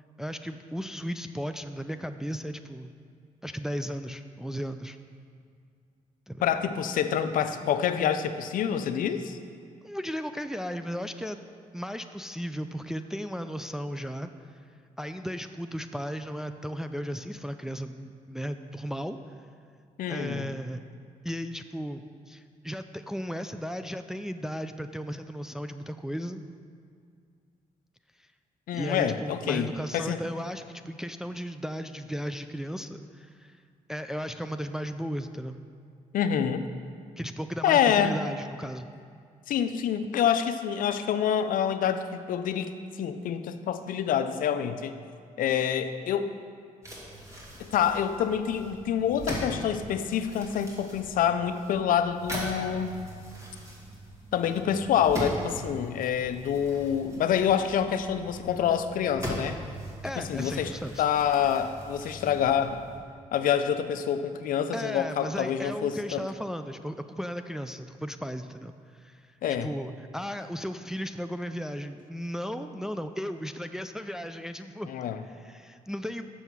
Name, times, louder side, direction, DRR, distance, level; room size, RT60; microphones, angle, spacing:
voice 1, 0.2-2.9 3.4-5.0 6.3-6.4 9.8-11.4 11.7-14.3 15.0-19.2 20.1-20.8 21.2-26.4 28.2-28.3 28.7-33.6 33.9-35.6 37.2-38.9 60.0-61.1 64.7-69.3 69.6-74.9 75.2-76.2, equal, 5° right, 8 dB, 0.3 m, -35 dB
voice 2, 6.4-9.4 20.0-20.5 28.7-30.2 36.1-36.7 37.6-38.2 39.5-45.0 45.4-46.3 47.6-52.9 54.3-59.6 60.2-60.7 61.0-62.8 63.3-66.2 69.4-69.7 74.9-75.2, left 8 dB, 80° left, 10 dB, 0.5 m, -27 dB
sound 1, 46.8-63.0, right 1 dB, 20° right, 2.2 m, -40 dB
6.7 x 5.5 x 6.1 m, 2.2 s
cardioid pair, 75°, 14 cm